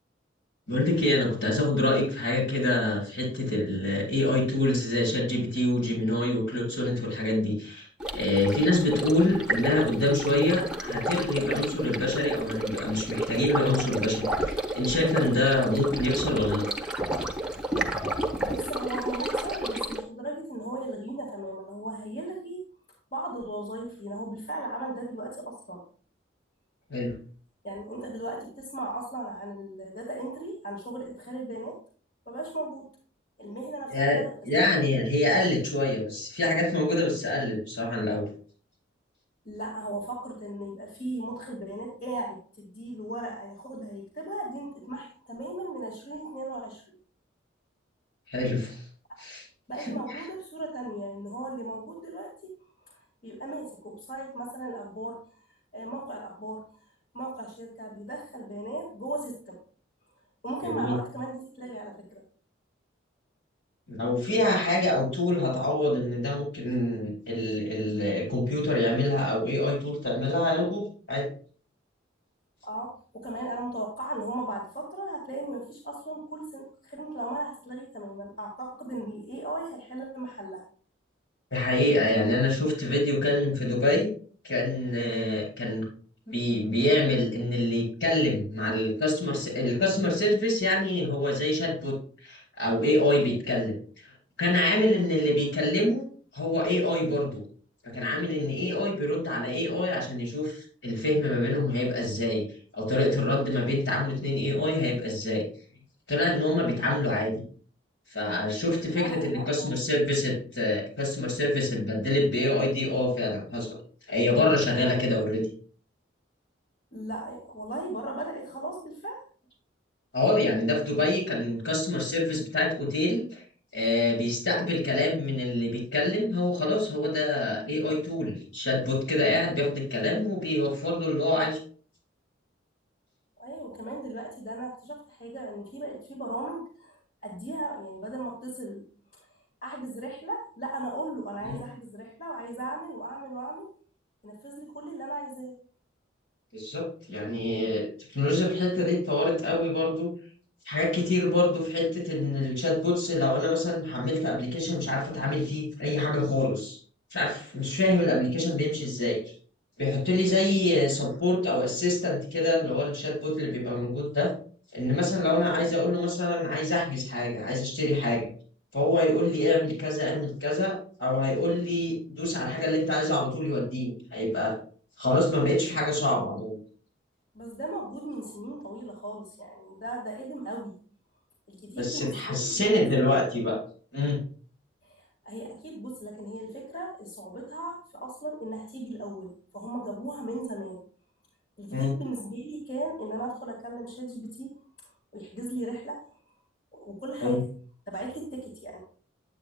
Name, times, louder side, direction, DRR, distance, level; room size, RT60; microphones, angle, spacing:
voice 1, 0.7-16.6 26.9-27.1 33.9-38.3 48.3-48.8 49.2-49.4 49.8-50.2 60.6-60.9 63.9-71.3 81.5-84.1 84.4-85.9 86.3-92.0 92.2-93.8 94.4-96.1 96.3-97.4 97.8-102.4 102.7-105.4 106.1-107.3 108.1-113.8 114.1-115.4 120.1-123.4 123.7-131.6 141.4-141.6 146.5-150.1 150.7-156.8 157.1-159.2 159.8-164.3 164.7-168.3 168.7-174.6 175.0-176.6 181.8-183.6 183.9-184.2 191.7-191.9 197.2-197.4, left 2 dB, 80° left, -2 dB, 4.6 m, -26 dB
Stream, 8.0-20.0, right 1 dB, 5° right, 1.0 m, -31 dB
voice 2, 18.4-22.6 23.1-25.8 27.6-31.8 32.3-32.9 33.4-34.3 39.5-47.0 49.1-49.2 49.7-52.3 52.9-55.4 55.7-56.6 57.1-59.6 60.4-62.2 72.6-80.6 109.0-109.7 116.9-119.2 133.4-137.0 137.2-138.8 139.6-143.7 144.2-145.6 165.4-165.8 177.3-180.7 181.5-182.7 184.8-190.8 191.6-196.2 196.7-197.5 197.9-198.8, right 1 dB, 50° left, -3 dB, 1.8 m, -37 dB
8.9 x 8.8 x 2.3 m, 0.42 s
head